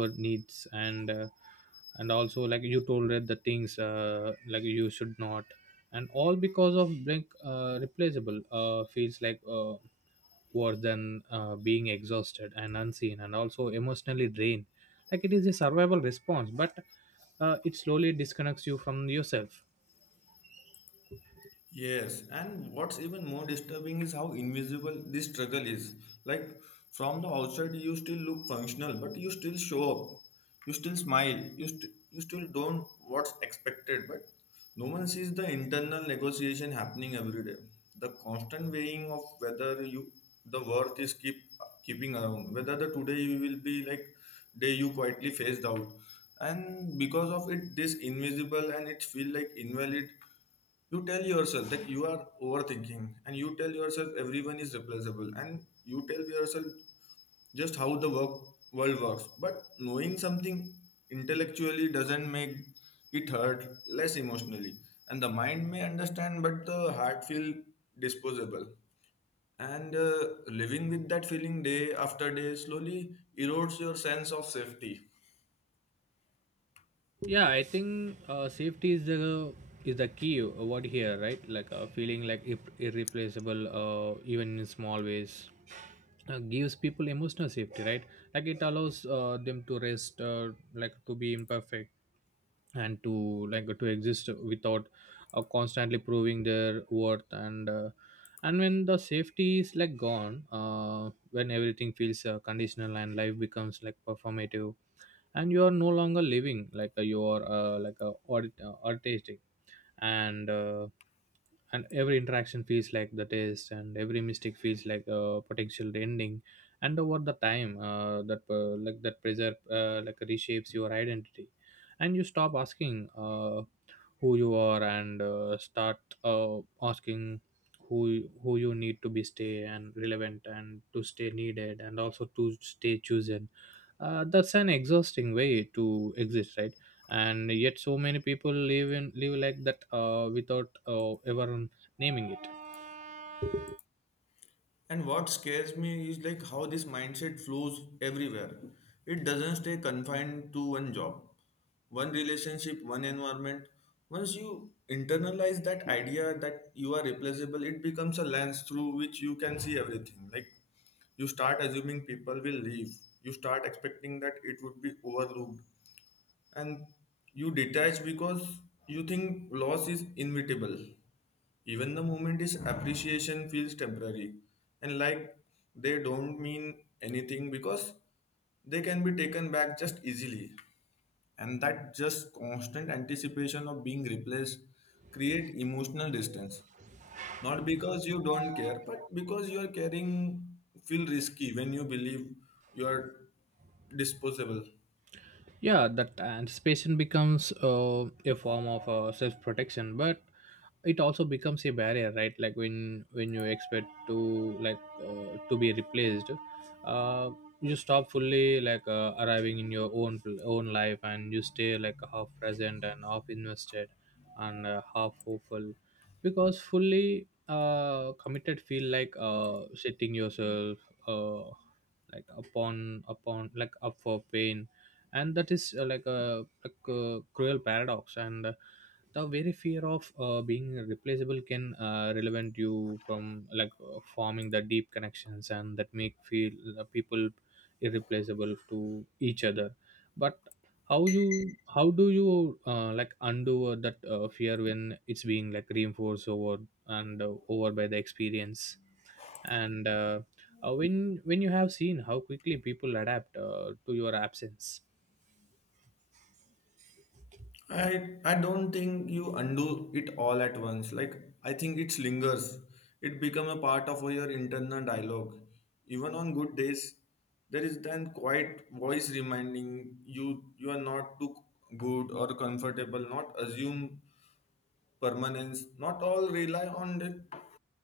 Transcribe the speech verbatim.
needs, and uh, and also like you tolerate the things uh, like you should not, and all because of like uh, replaceable uh, feels like uh, worse than uh, being exhausted and unseen and also emotionally drained. Like it is a survival response, but uh, it slowly disconnects you from yourself. Yes, and what's even more disturbing is how invisible this struggle is. Like from the outside, you still look functional, but you still show up. You still smile. You st- you still don't what's expected, but no one sees the internal negotiation happening every day. The constant weighing of whether you the worth is keep keeping around, whether the today you will be like day you quietly phased out, and because of it, this invisible and it feel like invalid. You tell yourself that you are overthinking, and you tell yourself everyone is replaceable, and you tell yourself just how the work world works, but knowing something intellectually doesn't make it hurt less emotionally, and the mind may understand but the heart feel disposable, and uh, living with that feeling day after day slowly erodes your sense of safety. Yeah, I think uh, safety is the is the key word here, right? Like uh, feeling like ir- irreplaceable uh, even in small ways uh, gives people emotional safety, right? Like it allows uh, them to rest, uh, like to be imperfect, and to like to exist without uh, constantly proving their worth. And uh, and when the safety is like gone, uh, when everything feels uh, conditional and life becomes like performative, and you are no longer living like a, you are uh, like a audit, uh, artistic, and uh, and every interaction feels like the test, and every mistake feels like a potential ending. And over the time, uh, that uh, like that pressure uh, like reshapes your identity, and you stop asking uh, who you are, and uh, start uh, asking who who you need to be stay and relevant, and to stay needed, and also to stay chosen. Uh, that's an exhausting way to exist, right? And yet so many people live in live like that uh, without uh, ever naming it. And what scares me is like how this mindset flows everywhere. It doesn't stay confined to one job, one relationship, one environment. Once you internalize that idea that you are replaceable, it becomes a lens through which you can see everything. Like you start assuming people will leave. You start expecting that it would be overlooked, and you detach because you think loss is inevitable. Even the moment is appreciation feels temporary, and like they don't mean anything because they can be taken back just easily. And that just constant anticipation of being replaced create emotional distance. Not because you don't care, but because you are caring feel risky when you believe you are disposable. Yeah, that anticipation becomes uh, a form of uh, self-protection, but it also becomes a barrier, right? Like when when you expect to like uh, to be replaced, uh, you stop fully like uh, arriving in your own pl- own life, and you stay like half present and half invested and uh, half hopeful, because fully uh, committed feel like uh, setting yourself uh, like upon upon like up for pain. And that is uh, like a, like a cruel paradox. And uh, the very fear of uh, being replaceable can uh, relevant you from like uh, forming the deep connections and that make feel uh, people irreplaceable to each other. But how you how do you uh, like undo uh, that uh, fear when it's being like reinforced over and uh, over by the experience? And uh, uh, when when you have seen how quickly people adapt uh, to your absence. I I don't think you undo it all at once. Like I think it lingers. It become a part of your internal dialogue. Even on good days, there is then quiet voice reminding you you are not too good or comfortable. Not assume permanence. Not all rely on it.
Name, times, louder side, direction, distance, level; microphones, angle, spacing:
voice 1, 0.0-1.6 1.9-5.4 5.9-9.8 10.5-14.6 15.1-16.7 17.4-19.5 20.5-20.6 21.1-21.5 77.2-86.0 86.3-91.9 92.7-104.7 105.0-105.1 105.3-109.4 109.7-110.9 111.7-121.5 121.8-126.0 126.2-127.4 127.8-141.7 142.0-143.8 186.3-187.5 188.3-189.1 195.1-213.9 214.3-215.7 216.2-220.8 221.0-221.6 222.1-224.7 225.1-228.9 229.1-237.3 237.8-239.7 240.2-240.4 240.9-248.7 249.1-250.2 250.6-254.8, right 2 dB, 40° right, 1.2 m, -32 dB
voice 2, 21.7-30.2 30.6-34.3 34.6-37.7 38.0-40.1 40.5-50.2 50.9-56.9 57.5-62.7 63.1-67.6 68.0-68.7 69.6-75.1 144.9-148.8 149.1-151.3 151.9-153.7 154.1-160.5 161.2-165.6 166.5-166.9 167.3-171.0 171.7-174.4 174.8-175.4 175.8-178.0 178.7-180.6 181.4-184.7 185.1-186.6 187.4-190.6 190.9-192.4 192.7-193.3 193.9-194.8 212.6-213.0 219.4-219.5 241.1-241.4 249.2-249.5 257.7-265.5 265.9-266.9 267.5-271.4 271.7-274.0 275.0-277.6, left 4 dB, 35° left, 0.4 m, -35 dB
head